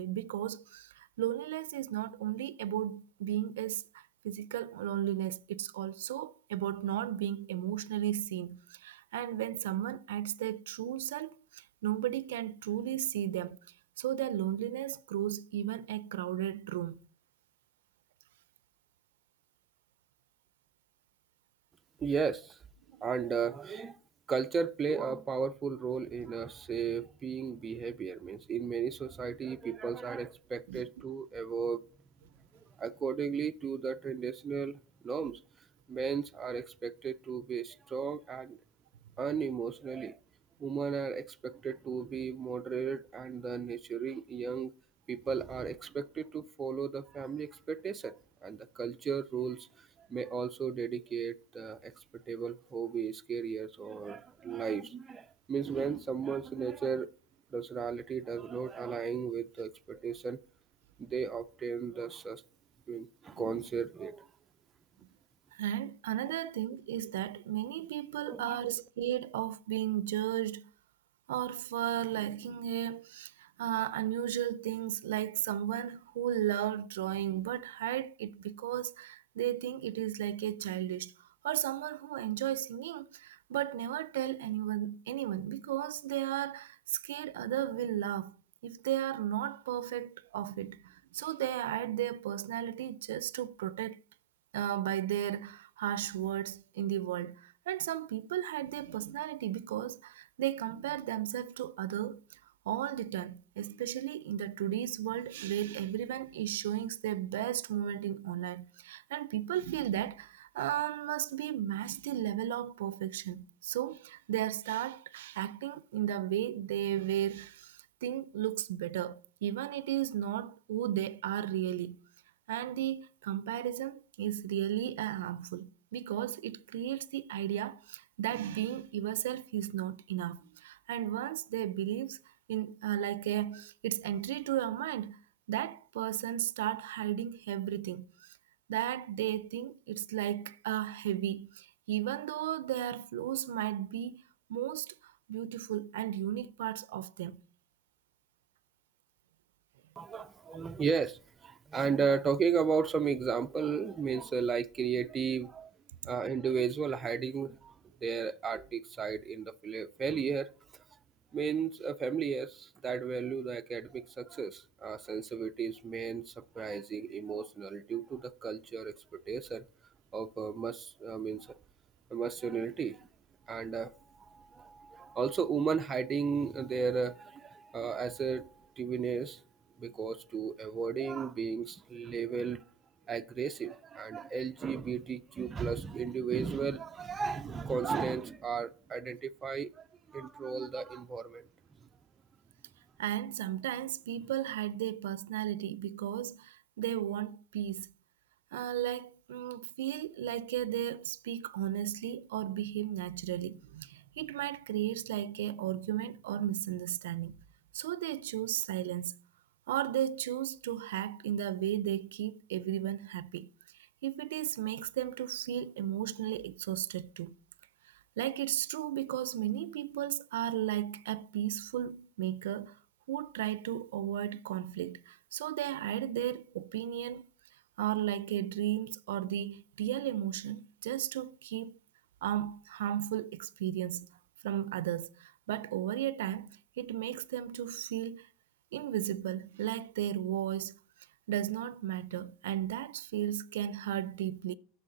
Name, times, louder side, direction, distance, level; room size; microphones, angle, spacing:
voice 1, 0.0-13.6 14.0-17.0 22.9-23.0 30.7-30.8 63.5-63.6 65.5-70.6 71.3-81.1 81.4-88.4 88.6-94.0 94.5-102.2 102.7-122.0 122.5-132.2 132.5-135.2 135.5-138.3 138.7-144.2 144.5-144.9 145.3-147.4 193.0-197.9 198.5-207.4 207.7-209.2 209.7-213.5 214.0-217.3 218.2-222.8 223.1-227.2 227.8-231.7 232.2-234.1 234.4-238.3 238.7-240.8 241.3-244.5, right 12 dB, 90° right, 0.4 m, -34 dB
voice 2, 22.0-22.6 23.0-24.0 24.3-31.8 32.8-34.8 35.0-35.4 35.9-38.6 39.2-40.2 40.6-44.7 45.1-48.1 48.4-51.9 52.3-57.1 57.5-60.4 61.0-62.4 62.9-64.3 68.2-68.8 150.0-155.7 156.0-157.7 158.0-160.5 161.3-169.6 170.1-171.6 172.1-173.1 173.5-179.4 179.8-182.6 183.1-191.4, right 6 dB, 20° right, 0.4 m, -35 dB
8.4 x 7.0 x 3.9 m
supercardioid pair, 145°, 0 cm